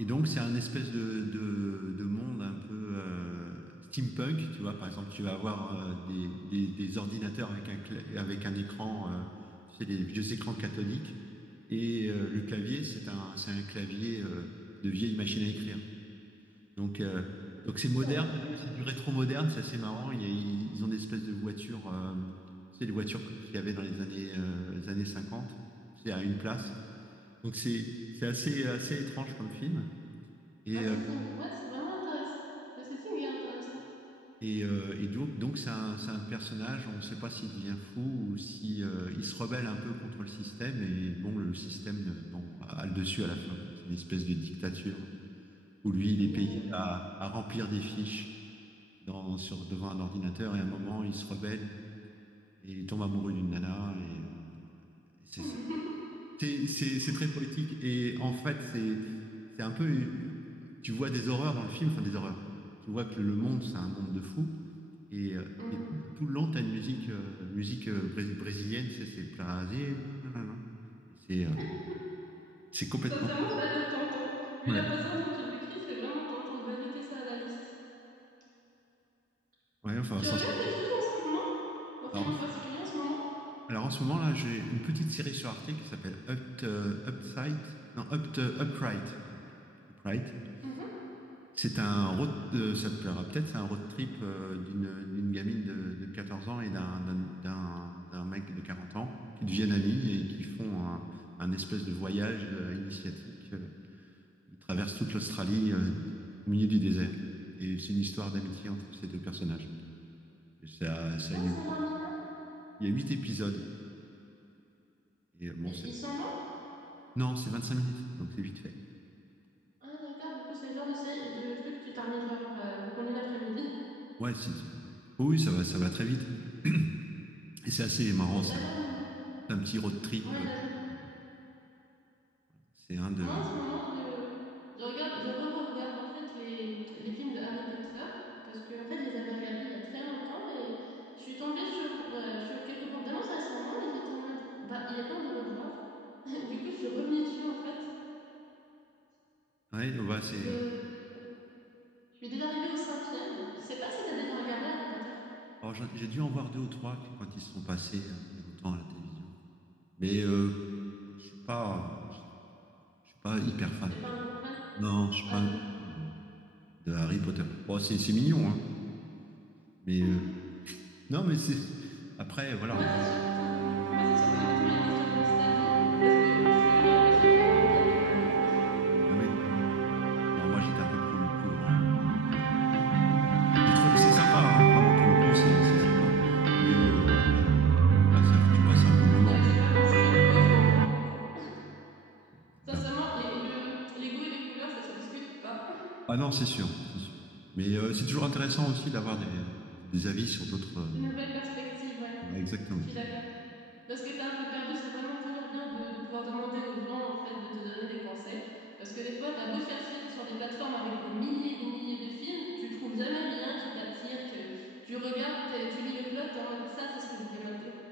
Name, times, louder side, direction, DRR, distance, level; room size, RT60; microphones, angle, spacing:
voice 1, 0.0-3.7 3.9-9.3 9.7-11.1 11.7-14.5 14.8-15.8 16.8-17.3 17.6-22.4 22.7-23.2 23.5-25.5 26.0-26.7 27.4-29.9 30.7-31.0 34.4-43.6 43.8-45.1 45.8-48.3 49.0-51.7 52.6-54.6 55.2-55.5 56.4-59.1 59.6-60.3 60.8-62.4 62.9-64.5 65.1-65.5 66.2-70.6 71.3-71.7 72.7-73.3 74.7-74.9 79.8-80.4 82.1-82.4 83.7-89.5 90.0-90.3 91.5-99.1 99.4-101.1 101.4-103.7 104.5-106.1 106.4-107.1 107.6-109.7 110.6-111.6 112.8-113.7 115.3-115.9 117.2-118.7 124.2-127.0 127.6-128.7 129.5-130.5 132.8-133.5 149.7-150.6 155.6-159.3 160.0-160.6 161.2-162.2 163.2-164.1 164.8-166.1 166.8-168.6 169.8-170.2 170.7-170.8 171.1-172.9 179.1-179.4 180.4-183.2 183.7-187.6 188.1-189.5 192.6-192.9 196.1-197.2 197.5-201.1 202.2-203.0, right 1 dB, 10° right, 4 dB, 0.5 m, -34 dB
voice 2, 18.0-18.5 30.7-32.3 32.8-33.8 46.2-46.4 55.4-55.9 57.1-57.2 65.6-65.9 71.5-71.7 73.1-74.3 74.6-77.5 80.2-81.5 82.0-83.2 90.6-90.9 111.3-112.1 115.7-116.3 119.8-123.7 128.3-129.1 130.2-130.7 133.2-134.3 134.7-138.1 138.4-145.7 146.2-147.8 150.3-151.2 152.2-155.2 164.0-164.6 165.3-165.7 170.0-170.2 172.7-175.8 176.0-178.7 189.3-191.6 192.7-195.9 200.9-202.2 202.9-203.2 203.9-208.5 208.8-217.7, equal, 45° right, -7 dB, 2.3 m, -37 dB
sound 1, 172.7-190.9, right 6 dB, 75° right, 0.3 m, -24 dB
7.9 x 6.6 x 6.8 m, 2.9 s
head